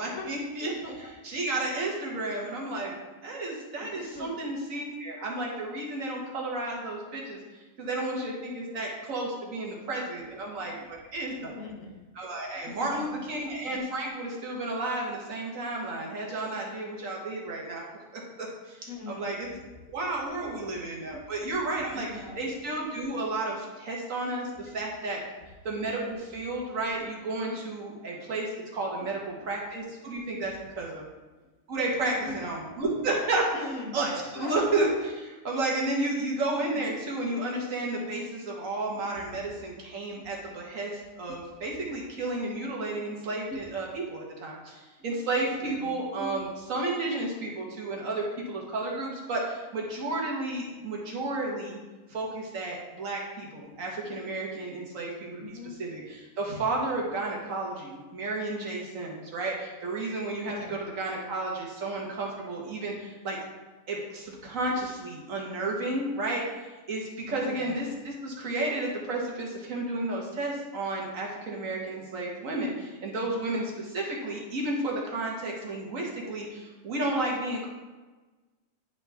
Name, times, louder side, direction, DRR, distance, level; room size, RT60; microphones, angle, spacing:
voice 1, 0.0-2.9 3.2-7.4 7.8-10.7 11.1-11.5 12.1-17.8 18.4-18.5 19.1-19.5 19.9-24.5 24.7-25.2 25.6-28.5 28.7-31.0 31.7-33.5 33.9-44.6 45.0-51.8 52.1-55.4 55.8-62.9 63.2-63.4 63.9-66.4 66.9-77.7, right 2 dB, 75° right, -2 dB, 1.7 m, -32 dB
voice 2, 0.6-1.0 3.8-4.3 11.4-11.9 12.7-13.1 18.9-19.3 20.5-20.6 21.9-22.4 32.2-32.5 33.5-34.1 34.3-34.5 36.4-36.9 41.3-41.4 41.7-41.8 43.5-43.6 45.5-45.9 46.2-46.4 55.4-55.7 60.5-60.8 67.3-67.7, left 3 dB, 75° left, 0 dB, 1.5 m, -40 dB
9.7 x 4.0 x 3.4 m, 1.2 s
omnidirectional pair, 1.4 m